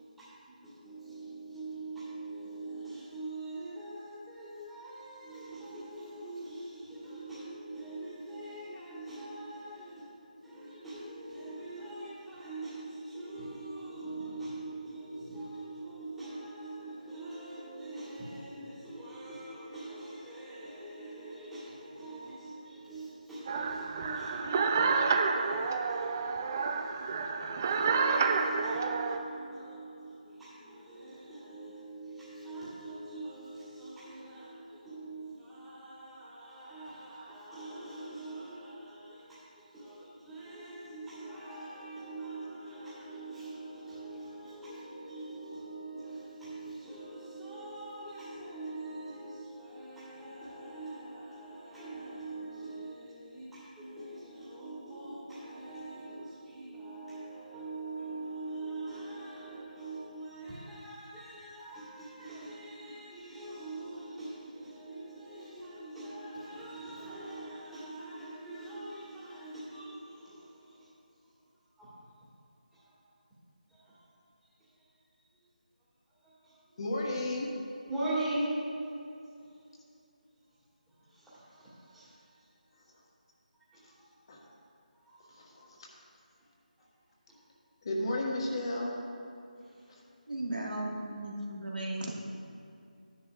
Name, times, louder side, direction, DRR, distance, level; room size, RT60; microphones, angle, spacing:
voice 1, 0.0-10.0 10.4-39.2 39.7-70.6 71.8-71.9 77.9-78.6 81.2-82.0, right 2 dB, 5° right, -12 dB, 1.8 m, -43 dB
sound 1, 23.5-29.2, right 5 dB, 25° right, 0.4 m, -29 dB
voice 2, 76.8-77.5 84.3-84.4 85.3-85.9 87.8-89.0 89.9-90.0, left 1 dB, 35° left, -2 dB, 1.4 m, -33 dB
voice 3, 90.3-92.1, right 1 dB, 90° right, -2 dB, 1.9 m, -36 dB
12.5 x 10.0 x 2.5 m, 2.5 s
figure-of-eight pair, 165°, 5 cm